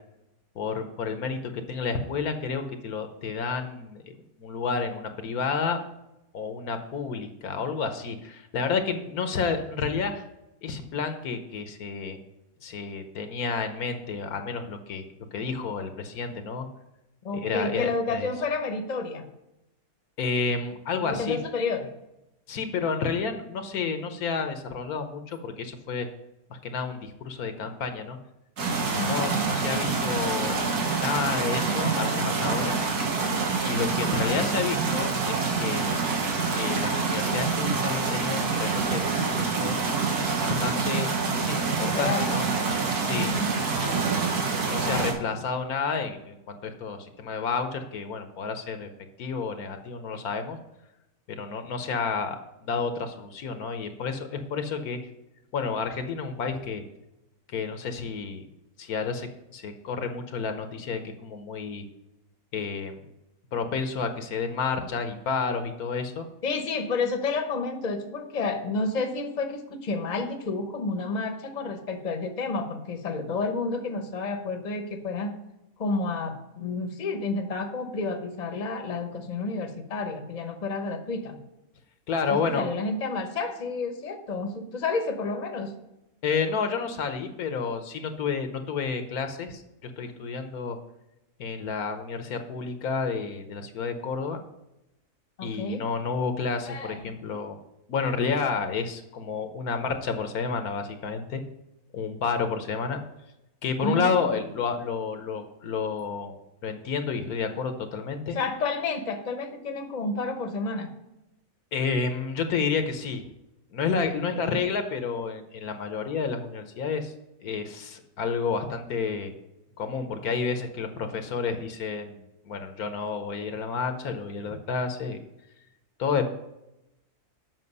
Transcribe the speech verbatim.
por, por el mérito que tenga la escuela, creo que te, lo, te dan un lugar en una privada o una pública, o algo así. La verdad que no sé, en realidad ese plan que, que se, se tenía en mente, al menos lo que, lo que dijo el presidente, ¿no? Okay, era, que era, la educación fuera meritoria. Eh, algo así. Superior. Sí, pero en realidad no se, no se ha desarrollado mucho porque eso fue más que nada un discurso de campaña, ¿no? No se ha visto nada de eso hasta ahora. Y lo que en realidad se ha visto es que eh, las universidades públicas han tenido realmente un discurso bastante importante, ¿no? Sí. No se ha reemplazado nada en, en cuanto a estos sistemas de vouchers, que bueno, podrá ser efectivo o negativo, no lo sabemos, pero no, no se ha dado otra solución, ¿no? Y es por eso, es por eso que, bueno, Argentina es un país que, que no sé si, si ahora se, se corre mucho la noticia de que es como muy eh, propenso a que se den marchas y paros y todo eso. Sí, sí, por eso te lo comento, es porque no sé si fue que escuché mal de que hubo como una marcha con respecto a ese tema, porque salió todo el mundo que no estaba de acuerdo de que fuera como a, sí, intentaba como privatizar la, la educación universitaria, que ya no fuera gratuita. Claro, bueno. Salió la gente a marchar, sí, es cierto. ¿Tú saliste por lo menos? Eh, no, yo no salí, pero sí no tuve, no tuve clases. Yo estoy estudiando en la Universidad Pública de, de la ciudad de Córdoba. Okay. Y no, no hubo clases, por ejemplo. Bueno, en realidad es como una marcha por semana, básicamente. Un paro por semana. Que por un lado lo, lo, lo, lo, lo entiendo y estoy de acuerdo totalmente. O sea, actualmente, actualmente tienen como un paro por semana. Eh, yo te diría que sí. No es la, no es la regla, pero en, en la mayoría de las universidades es algo bastante común, porque hay veces que los profesores dicen, bueno, yo no voy a ir a la marcha, yo voy a ir a la clase. Todo de...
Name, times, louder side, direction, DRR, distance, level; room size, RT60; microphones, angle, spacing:
voice 1, 0.6-5.8 6.3-10.2 10.6-12.2 12.6-15.0 15.3-16.7 17.3-18.3 20.2-21.4 22.5-26.1 26.5-28.2 28.8-30.7 30.9-32.8 33.6-36.0 36.5-39.8 40.4-41.1 41.5-42.4 43.0-43.3 43.8-48.9 49.2-50.6 51.4-52.4 52.6-55.0 55.5-56.8 57.5-58.5 58.8-61.8 62.5-63.0 63.5-66.3 82.1-82.7 86.2-90.8 91.4-94.4 95.4-97.6 97.9-101.4 101.9-103.0 103.6-106.3 106.6-108.4 111.7-113.2 113.7-117.1 117.4-119.3 119.8-125.2 126.0-126.3, left 5 dB, 75° left, 7 dB, 1.3 m, -30 dB
voice 2, 17.2-19.2 21.1-21.9 28.9-29.5 34.0-34.5 41.8-42.7 42.9-43.5 66.4-75.3 75.8-81.4 82.3-85.7 95.4-95.8 96.7-97.0 103.8-104.3 108.3-110.9 114.0-114.1 114.3-114.6, left 3 dB, 30° left, 6 dB, 0.9 m, -30 dB
sound 1, 28.6-45.1, right 4 dB, 80° right, 1.9 m, -26 dB
7.7 x 5.7 x 5.4 m, 0.90 s
omnidirectional pair, 1.6 m